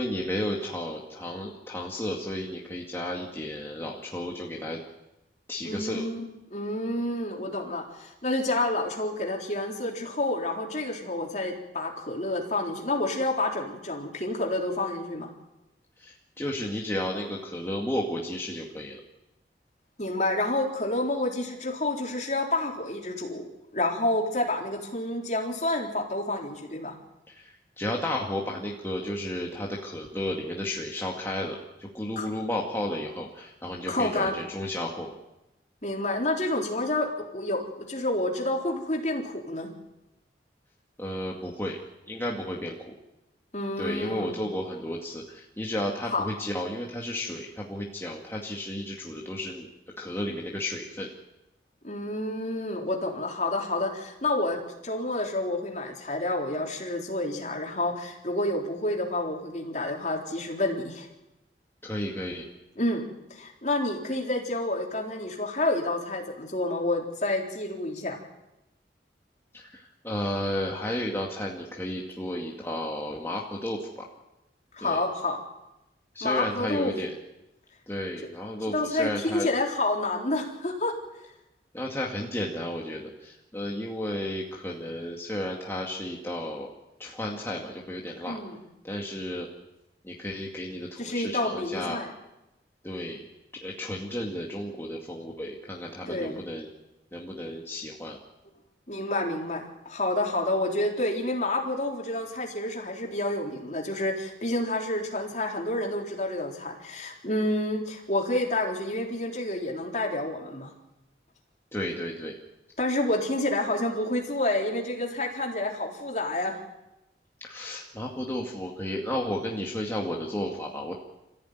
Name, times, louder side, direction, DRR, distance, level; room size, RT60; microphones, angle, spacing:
voice 1, 0.0-4.8 5.5-6.0 16.0-19.0 27.3-35.1 41.0-41.8 42.1-42.9 43.8-49.7 50.0-51.1 61.8-62.5 69.5-74.0 74.8-75.0 76.1-77.1 77.9-79.5 81.7-86.7 87.0-88.4 88.8-89.5 90.0-92.0 92.8-93.3 93.5-96.7 97.1-98.2 111.7-112.3 117.4-120.9, left 1 dB, 15° left, -2 dB, 2.2 m, -33 dB
voice 2, 5.6-15.3 20.0-26.9 32.2-32.3 33.9-34.4 35.8-39.7 43.5-44.4 46.1-46.3 51.8-61.1 62.8-63.0 63.3-68.2 74.7-75.4 76.2-77.0 78.7-80.9 88.3-88.6 91.0-92.1 96.1-96.4 98.9-110.7 112.8-116.6, left 2 dB, 40° left, 0 dB, 3.9 m, -29 dB
26.5 x 15.5 x 9.4 m, 0.94 s
head